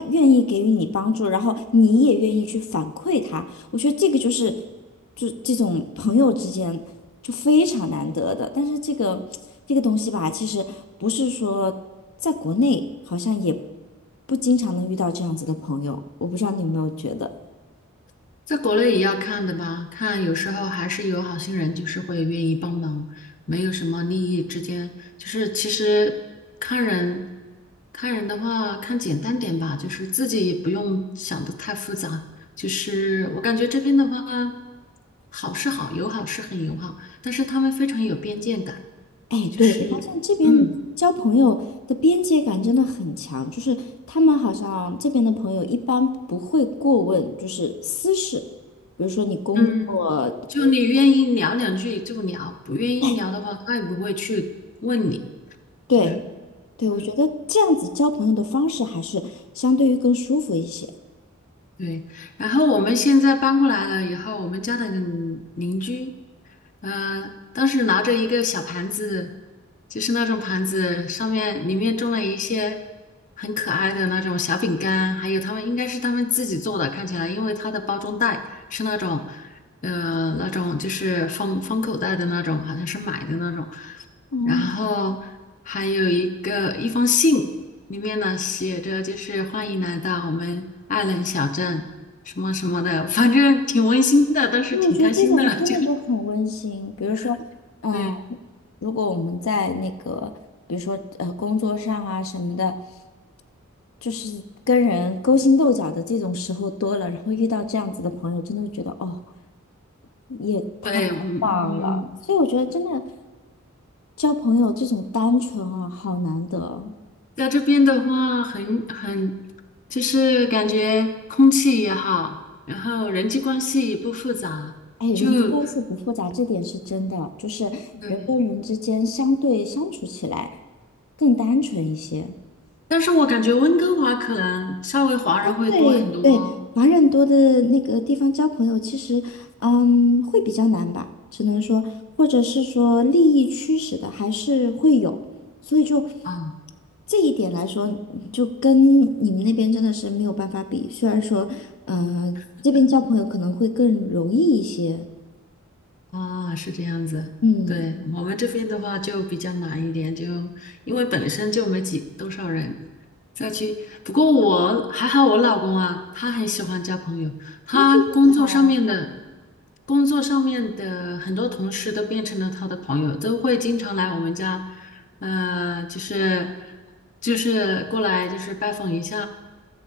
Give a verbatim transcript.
愿意给予你帮助，然后你也愿意去反馈他，我觉得这个就是就这种朋友之间就非常难得的。但是这个这个东西吧，其实不是说在国内好像也不经常能遇到这样子的朋友，我不知道你有没有觉得。在国内也要看的吧，看有时候还是有好心人，就是会愿意帮忙，没有什么利益之间，就是其实看人，看人的话看简单点吧，就是自己也不用想的太复杂。就是我感觉这边的话，好是好，友好是很友好，但是他们非常有边界感，哎，对，发就是现这嗯。边交朋友的边界感真的很强，就是他们好像这边的朋友一般不会过问，就是私事，比如说你工嗯，作，就你愿意聊两句就聊，不愿意聊的话，他也不会去问你。对，对，我觉得这样子交朋友的方式还是相对于更舒服一些。对，然后我们现在搬过来了以后，我们家的邻邻居，呃，当时拿着一个小盘子，就是那种盘子，上面里面种了一些很可爱的那种小饼干，还有他们应该是他们自己做的，看起来，因为它的包装袋是那种，呃，那种就是封封口袋的那种，好像是买的那种。然哦，后还有一个一封信，里面呢写着就是欢迎来到我们爱人小镇什么什么的，反正挺温馨的，但是挺开我觉得这种心的，就真的都很温馨。比如说，嗯，对，如果我们在那个，比如说呃工作上啊什么的，就是跟人勾心斗角的这种时候多了，然后遇到这样子的朋友，真的会觉得哦，也太对，嗯棒了。嗯。所以我觉得真的交朋友这种单纯啊，好难得。在这边的话很很，就是感觉空气也好，然后人际关系也不复杂，哎，就人际关系不复杂，这点是真的，就是人跟对。人之间相对相处起来更单纯一些。但是我感觉温哥华可能稍微华人会多很对对，多。华人多的那个地方交朋友，其实嗯会比较难吧，只能说，或者是说利益驱使的还是会有，所以就啊，这一点来说，就跟你们那边真的是没有办法比。虽然说，嗯、这边交朋友可能会更容易一些，啊，是这样子。嗯，对，我们这边的话就比较难一点，就因为本身就没几多少人再去。不过我还好，我老公啊，他很喜欢交朋友，那这个他工作上面的工作上面的很多同事都变成了他的朋友，都会经常来我们家，呃，就是就是过来就是拜访一下。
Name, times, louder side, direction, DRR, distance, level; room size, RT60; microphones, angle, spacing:
voice 1, 0.0-3.4 3.7-4.5 5.2-6.8 7.2-9.2 9.7-10.7 11.0-11.8 12.2-12.8 13.1-13.6 14.3-17.3 39.3-40.7 41.0-43.8 44.1-48.4 49.0-50.3 50.6-50.7 53.0-53.2 55.9-56.2 56.8-59.3 59.6-60.9 84.3-84.7 94.7-97.4 97.8-98.2 98.8-100.3 100.7-102.7 104.0-109.2 110.3-110.9 111.4-112.0 112.3-113.0 114.2-116.9 125.0-130.5 131.2-132.3 135.4-136.4 136.8-141.0 141.4-141.8 142.2-145.1 145.7-146.0 147.1-152.4 152.6-155.1 157.4-157.9 167.7-168.7, left 3 dB, 80° left, 9 dB, 0.6 m, -21 dB
voice 2, 18.5-26.1 26.6-27.2 27.9-32.2 32.6-34.6 35.3-38.8 39.6-40.0 40.4-40.7 49.6-50.0 50.5-54.4 54.8-55.2 56.0-56.2 56.9-57.1 61.8-66.2 66.8-69.3 69.9-72.8 73.4-79.5 79.8-84.0 84.4-85.3 85.7-87.5 87.9-91.9 92.3-95.8 97.1-97.3 97.9-98.2 110.8-112.1 117.4-119.3 119.9-122.4 122.7-124.7 125.2-125.6 128.0-128.3 132.9-136.5 146.3-146.5 156.1-157.3 157.7-162.8 163.4-169.1 169.9-176.5 177.2-179.3, left 3 dB, 40° left, 8 dB, 0.7 m, -23 dB
15.0 x 13.0 x 2.4 m, 1.3 s
head